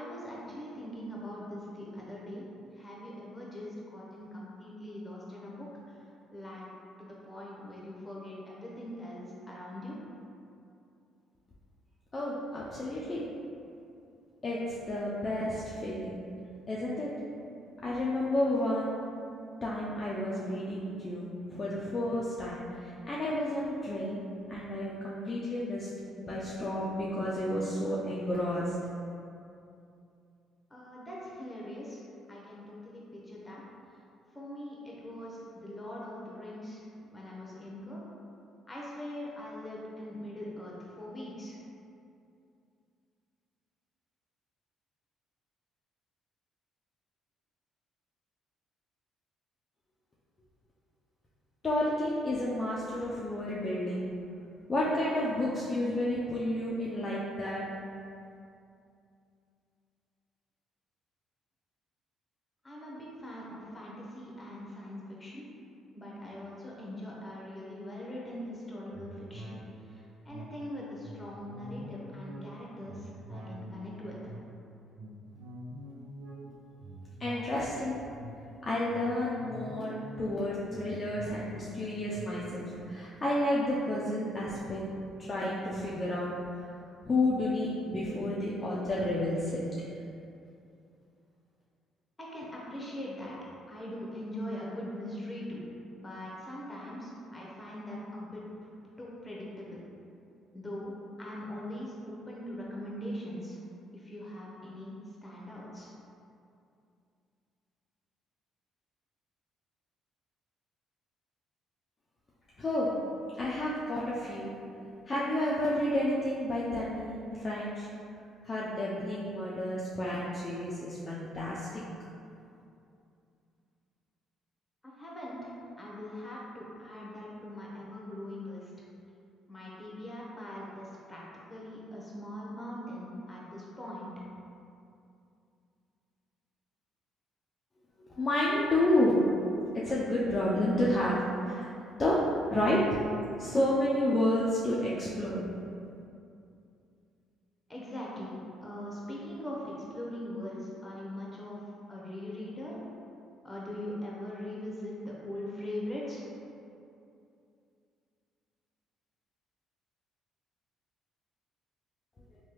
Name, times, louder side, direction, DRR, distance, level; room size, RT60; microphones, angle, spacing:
voice 1, 0.0-6.0 6.3-6.7 7.0-10.0 30.7-32.0 32.3-33.6 34.3-38.0 38.7-41.6 62.6-65.5 65.9-74.3 92.2-93.3 93.7-95.6 96.0-99.8 100.5-103.6 103.9-105.9 124.8-128.7 129.5-131.2 131.5-134.2 147.7-151.6 151.9-152.8 153.4-156.3, left 1 dB, 15° left, -5 dB, 0.8 m, -42 dB
voice 2, 12.1-13.2 14.4-16.2 16.7-17.1 17.8-18.9 19.6-24.2 24.5-25.9 26.2-28.7 51.6-54.1 54.7-57.7 77.2-78.0 78.7-84.8 85.2-86.3 87.0-89.6 112.6-112.9 113.4-114.5 115.1-117.9 118.4-121.8 138.2-139.2 139.7-141.6 142.0-142.3 142.5-142.8 143.4-145.5, left 1 dB, 30° left, -6 dB, 0.4 m, -31 dB
sound 1, 68.9-84.7 85.1-85.2, right 1 dB, 75° right, 0.4 m, -46 dB
3.2 x 2.2 x 3.0 m, 2.6 s
supercardioid pair, 80°, 0 cm